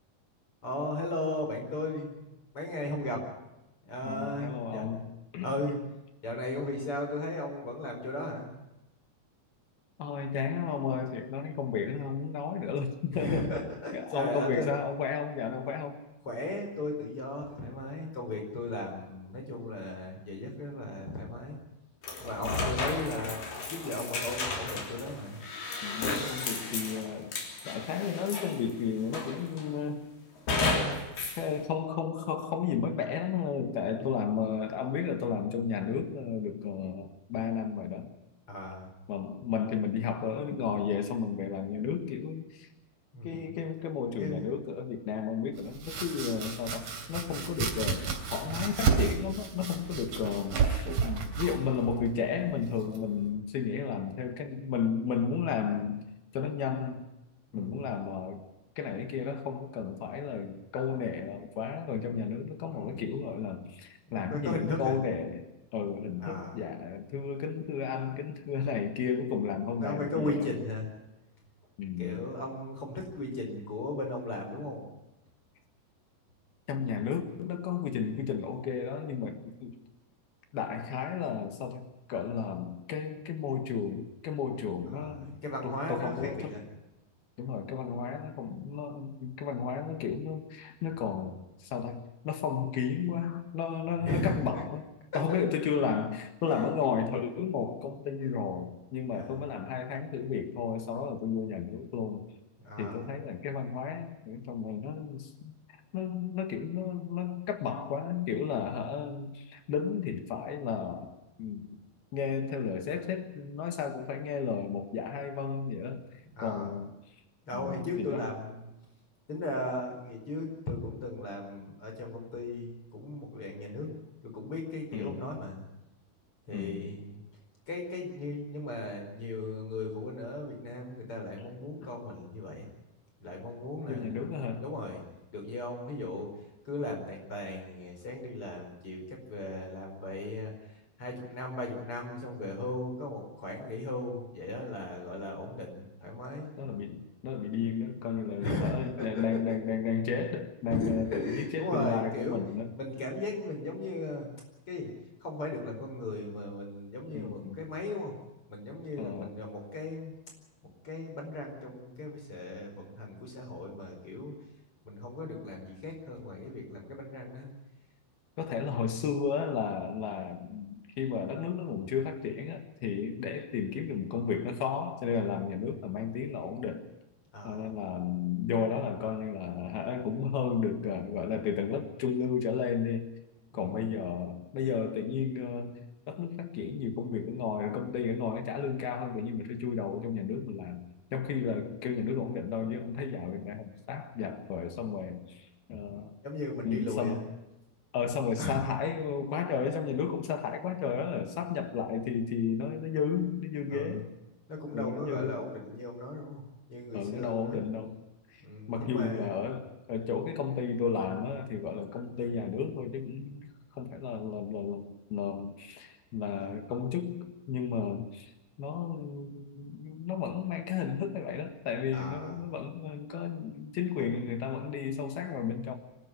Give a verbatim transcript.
Ờ, hello bạn tôi, mấy ngày không gặp. Ừ, Ờ, hello dạ, ông. ừ, dạo này công việc sao? Tôi thấy ông vẫn làm chỗ đó hả? Ôi chán lắm ông ơi, thiệt nói công việc nó không muốn nói nữa luôn. Sao Ông công hả? việc Cái sao? Ông khỏe không? Dạo này khỏe không? khỏe, tôi tự do, thoải mái. Công việc tôi làm nói chung là giờ giấc rất là thoải mái. Và ông tôi thấy là trước giờ ông vẫn ổn ổn định chỗ đó mà. Ừ, công việc thì ờ, đại khái thì nói công việc thì nó cũng ờ, không không không không gì mới mẻ lắm. Tại tôi làm, ờ, ông biết là tôi làm trong nhà nước ờ, được uh, ba năm rồi đó. À, Mà mình thì mình đi học ở nước ngoài về xong mình về làm nhà nước, kiểu ừ. cái cái cái môi trường nhà Cái, nước ở Việt Nam ông biết rồi đó, nó cứ ờ, sao ta, nó không có được ờ, thoải mái phát triển, nó nó không có được ờ, ví dụ mình là một người trẻ, mình thường mình suy nghĩ làm theo cái mình mình muốn làm cho nó nhanh, ừ. mình muốn làm ờ, cái này cái kia, nó không có cần phải là câu nệ quá. Còn trong nhà nước nó có một cái kiểu gọi là làm Có, cái có gì hình đừng thức à? câu nệ, ừ, hình thức, À, dạ thưa kính thưa anh, kính thưa này kia, cuối cùng làm không nó phải đạt có quy gì. trình hả? Ừ. Kiểu ông không thích quy trình của bên ông làm đúng không? Trong nhà nước nó có quy trình quy trình ok đó, nhưng mà đại khái là sao ta, cỡ là cái cái môi trường cái môi trường nó, Ờ, cái văn tôi hóa tôi nó không khác có biệt thích. hả? Đúng rồi, cái văn hóa nó không nó cái văn hóa nó kiểu nó nó còn sao ta, nó phong kiến quá, nó nó nó cấp bậc quá. Tôi không biết, tôi chưa làm, tôi làm ở ngoài thử một công ty rồi, nhưng mà tôi mới làm hai tháng thử việc thôi, sau đó là tôi vô nhà nước luôn. Thì tôi À, thấy là cái văn hóa ở trong này nó nó nó kiểu nó nó cấp bậc quá, kiểu là hả, lính thì phải là ừ, nghe theo lời sếp, sếp nói sao cũng phải nghe lời, một dạ hai vâng vậy đó. à, Còn ừ, đâu ngày trước thì tôi đó. làm, tính ra ngày trước tôi cũng từng làm ở trong công ty cũng một dạng nhà nước, tôi cũng biết cái kiểu ông nói Ừ, mà. ừ, Thì cái cái như nhưng mà nhiều người phụ huynh ở Việt Nam người ta lại mong muốn con mình như vậy, lại mong muốn vô là nhà nước đó hả? đúng rồi, được như ông, ví dụ cứ làm tàn tàn, sáng đi làm chiều chắc về làm vậy hai chục năm ba chục năm xong về hưu có một khoản nghỉ hưu, vậy đó là gọi là ổn định thoải mái. Nó là bị nó là bị điên đó, coi như là hả, đang đang đang đang đang chết đó, đang ờ, tự giết chết Đúng tương rồi, lai của kiểu mình đó. mình cảm giác mình giống như ờ, cái gì? Không phải được là con người mà mình giống như một Ừ. cái máy đúng không? Mình giống như Ờ. là mình là một cái một cái bánh răng trong cái sự vận hành của xã hội mà kiểu mình không có được làm gì khác hơn ngoài cái việc làm cái bánh răng đó. Có thể là hồi xưa á, là là khi mà đất nước nó còn chưa phát triển á, thì để tìm kiếm được một công việc nó khó, cho nên là làm nhà nước là mang tiếng là ổn định. Cho À, nên là vô đó là coi như là hả, cũng hơn được ờ, gọi là từ tầng lớp trung lưu trở lên đi. Còn bây giờ bây giờ tự nhiên ờ, đất nước phát triển, nhiều công việc ở ngoài, công ty ở ngoài nó trả lương cao hơn, tự nhiên mình phải chui đầu trong nhà nước mình làm, trong khi là kêu nhà nước ổn định đâu, chứ không thấy dạo Việt Nam không sát dập rồi xong rồi ờ, giống như mình đi ừ, lùi à. xong ờ xong rồi sa thải quá trời ở trong nhà nước, cũng sa thải quá trời đó, là sắp nhập lại thì thì nó nó dư nó dư ghế. Ừ. Nó cũng Ừ, đâu nó có gọi là dư. ổn định như ông nói đúng không? Như người Ừ, nó đâu xưa ổn nói. định đâu. Ừ. Mặc Nhưng dù mà là ở, ở chỗ cái công ty tôi làm á, thì gọi là công ty nhà nước thôi, chứ cũng không phải là là là là, là, là công chức, nhưng mà nó nó vẫn mang cái hình thức như vậy đó, tại vì nó, nó à, vẫn có chính quyền, người ta vẫn đi sâu sát vào bên trong.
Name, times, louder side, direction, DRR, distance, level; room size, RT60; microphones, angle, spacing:
voice 1, 0.6-3.3 3.8-4.9 5.4-5.8 6.2-8.5 13.1-14.7 16.3-21.6 22.2-23.4 23.7-25.4 30.5-30.8 33.9-34.1 38.5-38.9 43.1-43.5 44.2-44.5 51.1-51.4 57.5-57.9 62.7-63.1 64.1-65.0 66.2-66.6 69.8-70.9 72.0-74.8 84.9-86.6 94.0-94.7 95.1-95.2 96.4-96.7 99.1-99.4 100.9-101.1 102.6-103.0 116.4-116.7 117.5-118.7 119.3-123.9 124.2-125.6 126.5-127.2 127.7-132.7 133.2-134.2 134.6-135.0 135.3-136.3 136.7-146.5 148.4-149.6 150.7-152.4 152.8-154.3 154.7-154.9 155.2-158.1 158.5-160.1 160.8-164.3 164.8-167.6 177.3-177.7 183.5-183.8 195.8-197.2 198.4-198.6 203.7-204.1 204.5-206.4 206.7-207.6 208.4-209.3 216.4-216.5 221.9-222.4 224.0-224.2, left 2 dB, 35° left, 3 dB, 5.6 m, -36 dB
voice 2, 4.0-5.1 5.3-5.6 10.0-13.5 13.9-16.0 22.4-22.7 25.8-27.4 27.7-30.0 31.4-38.1 39.1-42.7 43.2-56.1 56.3-57.1 57.5-58.5 58.8-70.5 71.8-72.3 76.7-79.8 80.5-85.4 85.6-86.4 87.4-94.8 95.2-102.3 102.8-105.5 105.9-111.1 111.4-111.8 112.1-116.0 116.4-116.9 117.5-118.2 124.9-125.3 126.5-126.9 133.9-134.7 146.6-152.7 157.1-157.6 159.0-159.4 168.4-176.8 177.5-183.1 183.5-196.1 196.7-197.3 197.9-204.1 204.7-205.5 206.9-208.0 208.3-208.4 208.7-218.3 218.6-225.8, left 7 dB, 80° left, 7 dB, 3.6 m, -33 dB
sound 1, 22.0-28.7 29.1-29.7 30.5-31.4, left 3 dB, 60° left, 5.2 m, -33 dB
Domestic sounds home sounds, 45.6-53.3, right 5 dB, 60° right, 4.5 m, -32 dB
25.0 x 13.0 x 9.9 m, 0.93 s
omnidirectional pair, 4.4 m